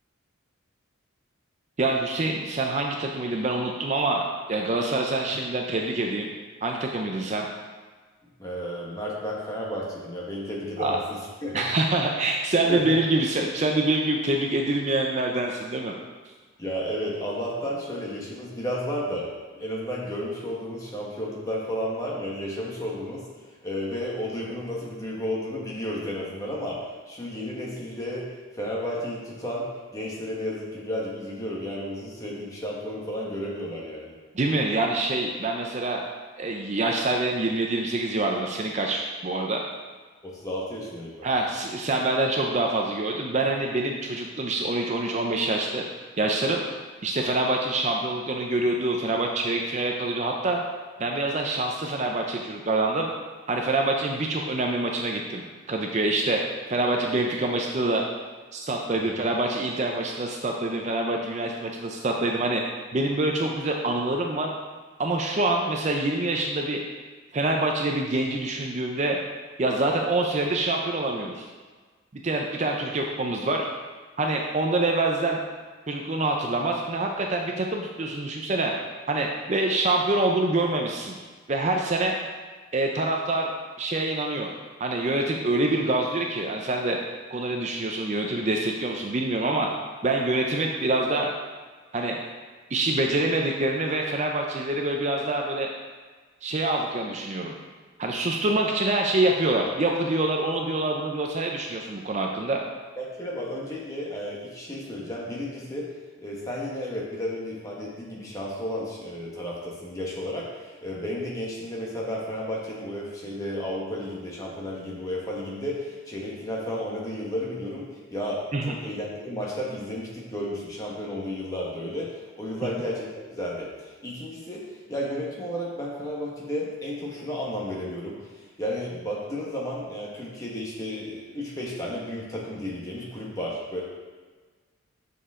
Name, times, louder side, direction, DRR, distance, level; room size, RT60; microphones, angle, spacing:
voice 1, 1.8-6.3 6.6-7.5 10.8-11.0 11.5-15.9 34.3-36.0 36.4-39.6 41.2-45.8 46.2-46.6 47.0-50.6 51.0-53.1 53.5-56.4 56.7-58.0 58.5-62.6 62.9-64.5 65.0-66.8 67.3-69.2 69.6-71.4 72.1-73.7 74.2-75.4 75.9-78.7 79.1-81.2 81.5-82.2 82.7-83.5 83.8-84.5 84.8-87.0 87.3-89.7 90.0-91.3 91.9-92.2 92.7-95.7 96.4-97.6 98.0-102.6 118.5-118.7 122.6-122.7, right 2 dB, 35° right, 1 dB, 0.5 m, -26 dB
voice 2, 8.4-11.6 12.7-12.9 16.6-19.3 19.5-23.2 23.6-26.8 27.1-28.3 28.5-34.1 40.2-41.3 58.9-59.2 99.6-99.7 103.0-105.9 106.2-133.8, equal, 15° left, -4 dB, 1.4 m, -33 dB
6.9 x 6.8 x 3.7 m, 1.4 s
head